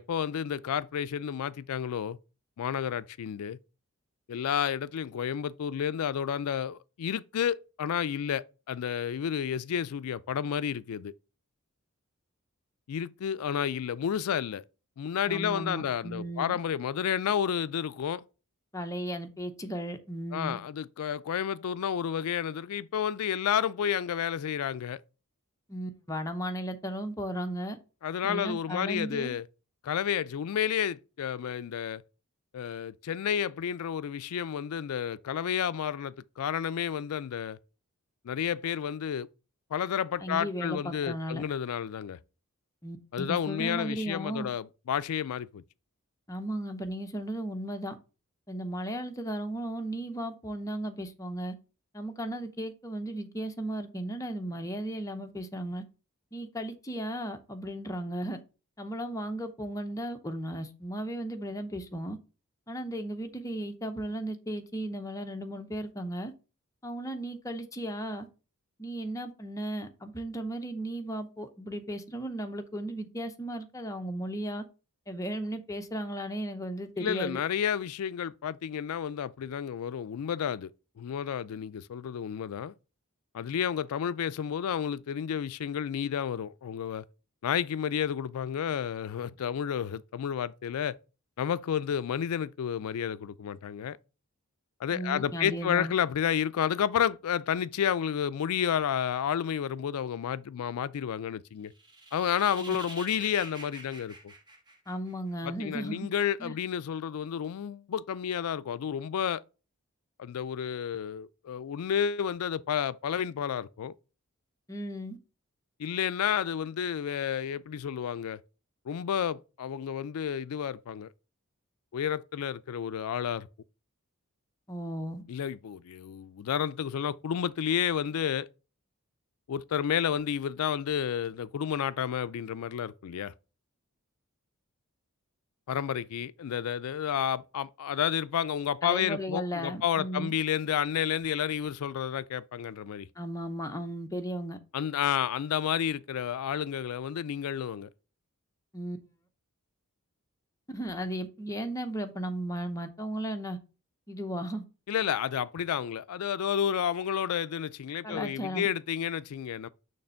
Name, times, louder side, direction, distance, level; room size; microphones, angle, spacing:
voice 1, 0.0-2.2 2.6-3.6 4.3-11.1 12.9-14.6 15.0-18.2 20.3-25.0 28.0-29.4 29.8-32.0 32.5-37.6 38.2-39.3 39.7-42.2 43.1-45.6 77.0-80.7 81.0-82.7 83.3-87.0 87.4-91.0 91.4-94.0 94.8-101.7 102.1-104.2 105.4-109.4 110.2-113.9 115.8-118.4 118.9-121.1 121.9-123.5 125.3-128.5 129.5-133.3 135.7-143.1 144.7-147.9 154.9-159.7, left 8 dB, 75° left, 0.4 m, -31 dB
voice 2, 15.3-16.6 18.7-20.6 25.7-27.8 28.2-29.3 40.2-41.4 42.8-44.5 46.3-48.0 48.5-51.5 51.9-55.8 56.3-58.4 58.8-62.2 62.7-66.3 66.8-68.3 68.8-74.6 75.1-77.4 94.9-95.9 102.6-102.8 104.9-106.1 106.4-106.5 114.7-115.2 124.7-125.2 138.8-140.3 143.2-144.6 148.7-149.0 150.7-153.6 154.1-154.6 158.0-158.7, right 1 dB, 15° left, 0.7 m, -35 dB
sound 1, 101.7-105.3, right 2 dB, 20° right, 1.1 m, -46 dB
6.5 x 3.3 x 5.6 m
head